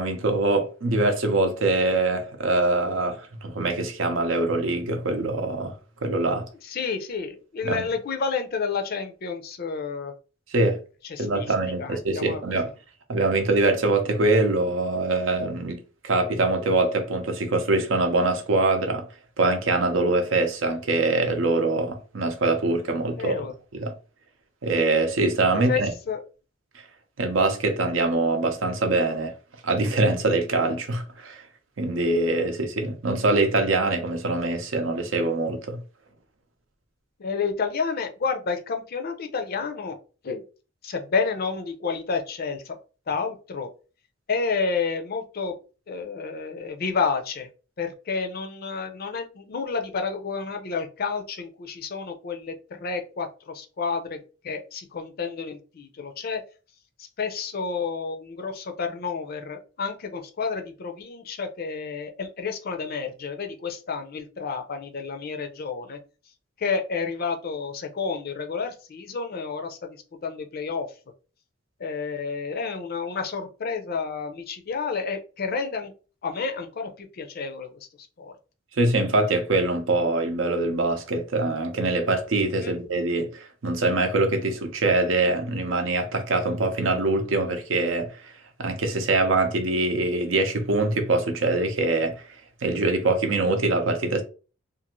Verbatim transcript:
vinto diverse volte, eh, com'è che si chiama l'Euroleague, quello, quello là. Sì, sì, il- Eh, l'equivalente della Champions eh, sì, cestistica, esattamente, sì, sì. mettiamola così. Abbiamo, abbiamo vinto diverse volte quello, ehm, capita molte volte appunto si costruiscono una buona squadra, poi anche Anadolu Efes, anche loro una squadra turca molto Vero. valida. E sì, stranamente Efes, nel basket andiamo abbastanza bene, a differenza del calcio. Quindi sì, sì, non so le italiane come sono messe, non le seguo molto. e le italiane, guarda, il campionato italiano, sebbene non di qualità eccelsa, d'altro, è molto eh, vivace perché non, non è nulla di paragonabile al calcio in cui ci sono quelle tre quattro squadre che si contendono il titolo. C'è spesso un grosso turnover anche con squadre di provincia che e- riescono ad emergere. Vedi quest'anno il Trapani della mia regione che è arrivato secondo in regular season e ora sta disputando i playoff. Eh, è una, una sorpresa micidiale e che rende an- a me ancora più piacevole questo sport. Sì, sì, infatti è quello un po' il bello del basket, eh, anche nelle partite, se Mm, vedi, non sai mai quello che ti succede, rimani attaccato un po' fino all'ultimo perché anche se sei avanti di dieci punti può succedere che nel giro di pochi minuti la partita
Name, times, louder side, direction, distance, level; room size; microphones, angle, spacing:
voice 1, 0.0-5.8 6.0-6.5 7.6-7.8 10.5-10.8 11.2-12.7 13.1-15.8 16.0-19.0 19.4-23.5 23.7-23.9 24.6-25.9 27.2-29.3 29.6-31.4 31.8-35.8 78.8-88.3 88.6-92.2 92.6-94.2, right 2 dB, 70° right, 0.6 m, -23 dB
voice 2, 6.6-10.1 11.0-11.5 11.8-12.4 23.1-23.5 25.5-26.2 37.2-40.0 40.2-40.4 40.8-42.7 43.1-43.7 44.3-45.5 45.9-47.5 47.8-54.2 54.4-56.4 57.0-66.0 66.6-70.0 70.2-70.9 71.8-75.9 76.2-77.8 78.2-78.3 82.6-82.7, left 5 dB, 50° left, 0.5 m, -30 dB
2.6 x 2.5 x 2.9 m
head